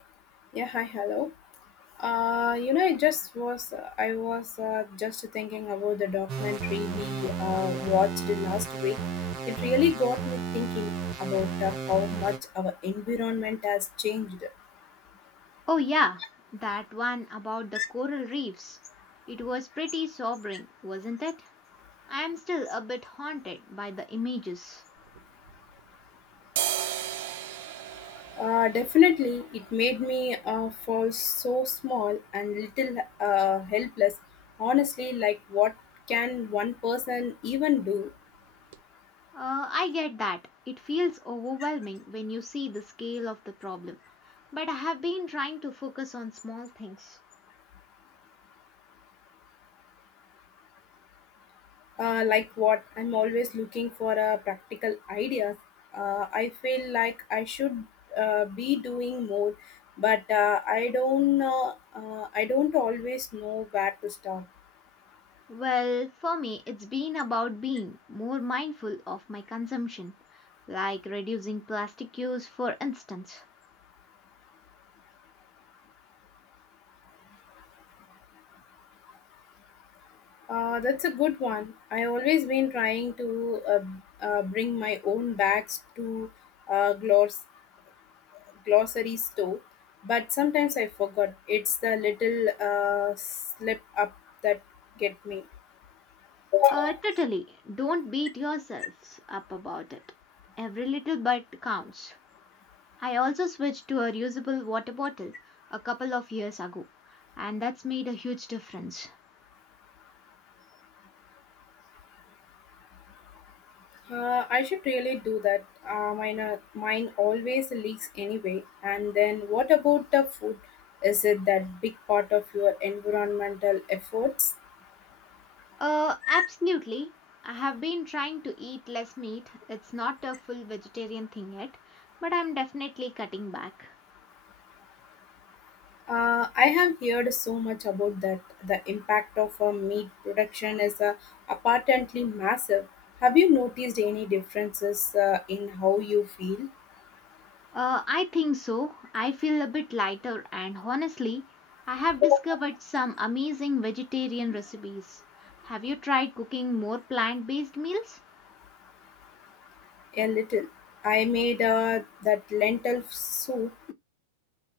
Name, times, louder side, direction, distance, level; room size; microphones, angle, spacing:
voice 1, 0.5-1.3 2.0-9.0 9.5-10.9 11.2-14.4 17.7-17.9 28.4-34.1 34.6-35.7 36.1-38.1 52.0-54.6 54.8-55.5 55.9-57.8 58.1-59.5 60.0-63.9 64.2-64.4 80.5-86.3 86.7-87.3 88.7-89.6 90.0-93.1 93.6-94.1 94.4-94.6 95.0-95.4 96.5-96.9 114.1-115.6 115.8-120.6 121.0-121.8 122.1-124.5 126.3-126.5 136.1-141.1 141.5-142.8 143.2-146.7 152.2-152.4 160.1-160.7 161.0-163.9, left 8 dB, 30° left, 0.9 m, -27 dB
sound 1, 6.3-12.4, right 6 dB, 35° right, 1.1 m, -33 dB
voice 2, 15.7-16.2 16.5-18.8 19.3-21.3 22.1-24.8 39.3-40.4 40.7-44.0 44.5-47.2 65.5-70.1 70.7-73.4 96.7-100.0 100.6-102.2 103.0-105.3 105.7-106.8 107.4-109.1 125.8-127.1 127.4-133.9 147.7-151.4 151.9-155.2 155.6-158.2, left 3 dB, 10° left, 1.1 m, -31 dB
sound 2, 25.0-26.0 26.4-34.1 34.4-34.5 34.8-35.3 35.6-35.8 36.1-36.4 36.6-37.3 37.7-37.8 38.3-38.4 38.7-38.8, right 12 dB, 65° right, 0.5 m, -38 dB
3.2 x 3.0 x 4.0 m
hypercardioid pair, 120°, 0 cm